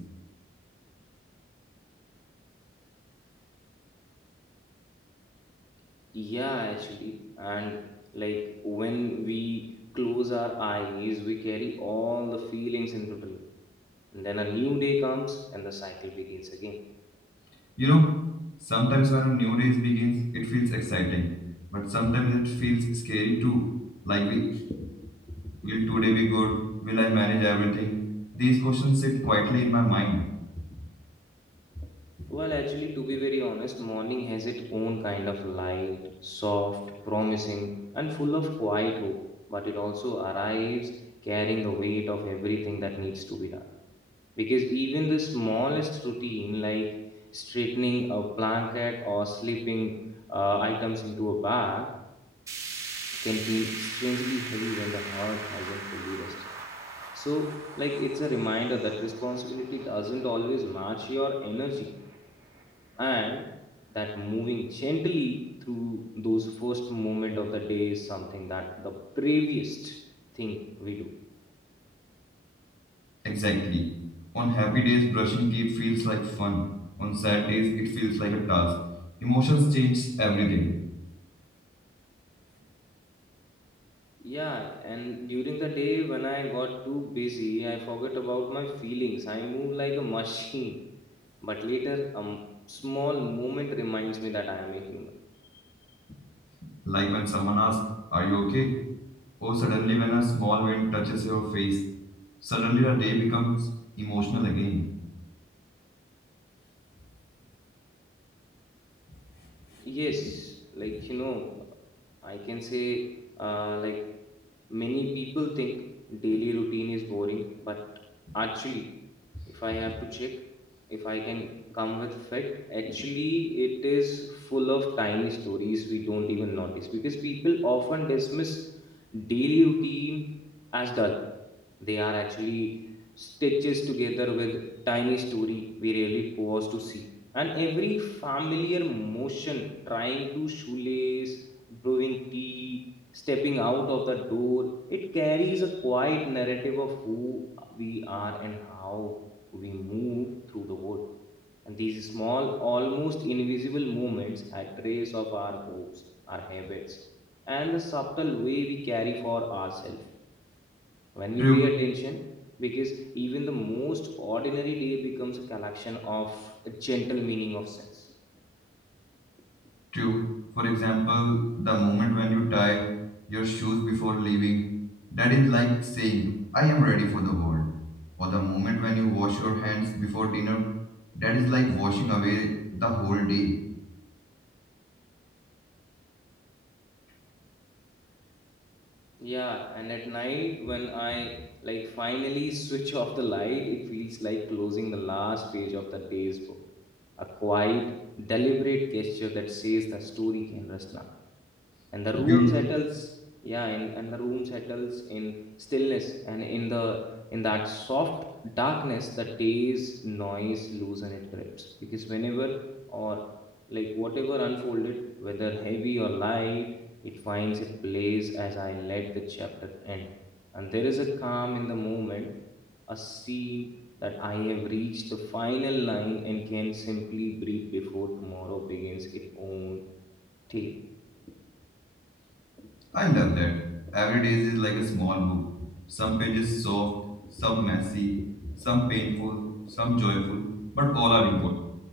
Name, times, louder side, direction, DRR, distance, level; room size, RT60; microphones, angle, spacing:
voice 1, 6.1-7.8 8.1-9.7 9.9-13.4 14.1-16.8 24.8-24.9 25.4-25.5 30.6-30.8 32.2-36.8 37.0-39.2 39.5-40.9 41.2-43.6 44.4-46.9 47.3-49.9 50.3-51.9 53.1-56.5 57.1-61.9 63.0-63.5 63.9-70.0 70.3-71.1 84.2-90.8 91.4-92.4 92.7-95.1 109.8-111.5 112.2-113.1 113.4-114.1 114.7-117.8 118.3-118.9 119.5-120.4 120.9-128.6 129.1-130.2 130.7-131.3 131.8-132.8 133.2-137.1 137.3-141.4 141.7-142.8 143.1-147.4 147.7-149.1 149.5-151.0 151.7-155.9 156.3-157.0 157.5-160.0 161.2-162.3 162.6-168.1 189.2-196.5 197.2-201.0 201.9-203.1 203.4-207.0 207.3-208.2 208.6-212.7 212.9-213.2 213.7-216.7 217.0-220.1 220.5-222.3 222.9-223.7 224.0-229.8 230.5-230.7 238.4-238.6, left 1 dB, 20° left, 0 dB, 2.4 m, -30 dB
voice 2, 17.8-18.1 18.7-21.3 21.7-23.7 24.0-24.5 25.6-28.0 28.3-30.2 73.2-73.9 74.3-76.6 77.0-78.7 79.2-80.8 96.9-97.8 98.1-98.8 99.4-101.8 102.4-103.7 104.0-104.8 161.4-161.6 169.9-170.2 170.5-172.9 173.3-174.7 175.1-177.7 178.2-180.6 181.1-183.5 202.2-202.5 232.9-233.6 233.9-235.4 235.9-237.0 237.3-238.2 238.6-239.4 239.8-240.5 240.7-241.5, equal, 60° left, 3 dB, 7.8 m, -25 dB
sound 1, 52.5-62.6 63.0-63.1 63.5-63.6 64.5-64.6, right 4 dB, 20° right, 6.0 m, -40 dB
21.5 x 18.0 x 7.1 m, 0.92 s
head